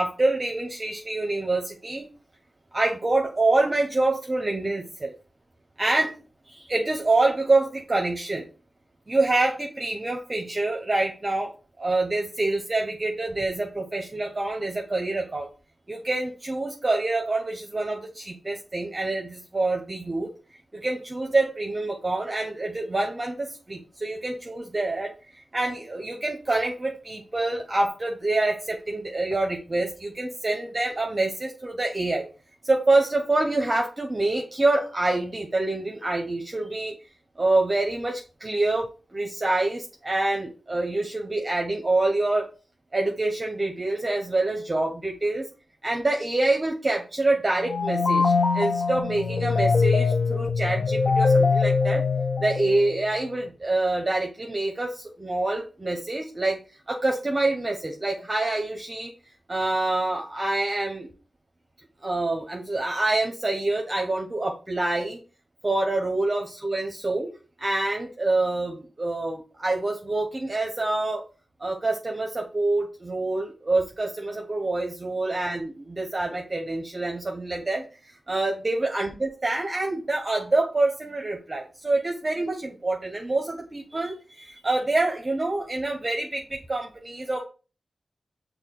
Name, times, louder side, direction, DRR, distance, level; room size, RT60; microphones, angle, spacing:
voice 1, 0.0-2.0 2.7-5.1 5.8-6.1 6.5-8.4 9.1-11.5 11.8-15.5 15.9-20.3 20.7-25.1 25.5-32.3 32.6-36.9 37.4-42.5 42.9-45.5 45.8-52.0 52.4-56.6 56.9-59.1 59.5-61.1 62.0-65.2 65.6-67.3 67.6-71.2 71.6-77.9 78.3-87.4, right 2 dB, 35° right, 1 dB, 0.8 m, -26 dB
sound 1, 47.6-53.1, left 4 dB, 65° left, 0.5 m, -23 dB
6.3 x 2.3 x 3.7 m, 0.35 s
cardioid pair, 55°, 0 cm